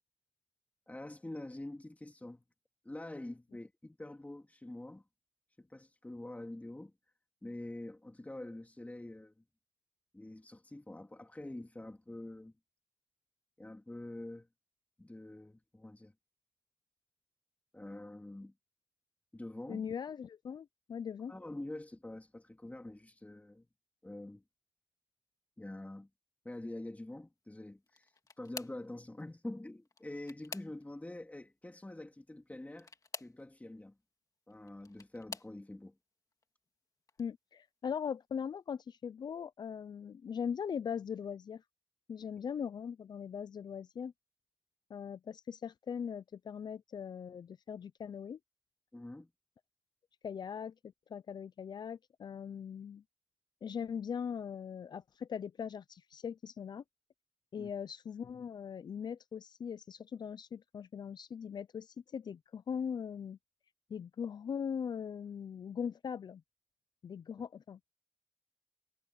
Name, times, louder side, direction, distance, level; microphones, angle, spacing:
voice 1, 0.9-2.4 2.8-5.0 5.6-6.9 7.4-9.4 10.1-12.6 13.6-14.5 15.0-16.1 17.7-18.5 19.3-19.8 21.3-23.7 24.0-24.4 25.6-26.1 26.4-28.1 28.4-32.9 33.2-34.0 34.5-36.0 48.9-49.3 57.6-57.7 67.4-67.5, left 1 dB, 20° left, 3.3 m, -46 dB
voice 2, 19.7-21.3 37.2-41.6 42.1-44.1 44.9-48.4 50.2-53.0 53.6-56.8 57.5-63.4 63.9-66.4 67.0-67.8, left 7 dB, 70° left, 0.4 m, -40 dB
sound 1, 27.9-28.9 29.8-31.1 32.7-33.4 34.5-35.6 36.3-36.7 37.1-37.2 38.6-38.7, left 4 dB, 50° left, 2.0 m, -48 dB
cardioid pair, 60°, 8 cm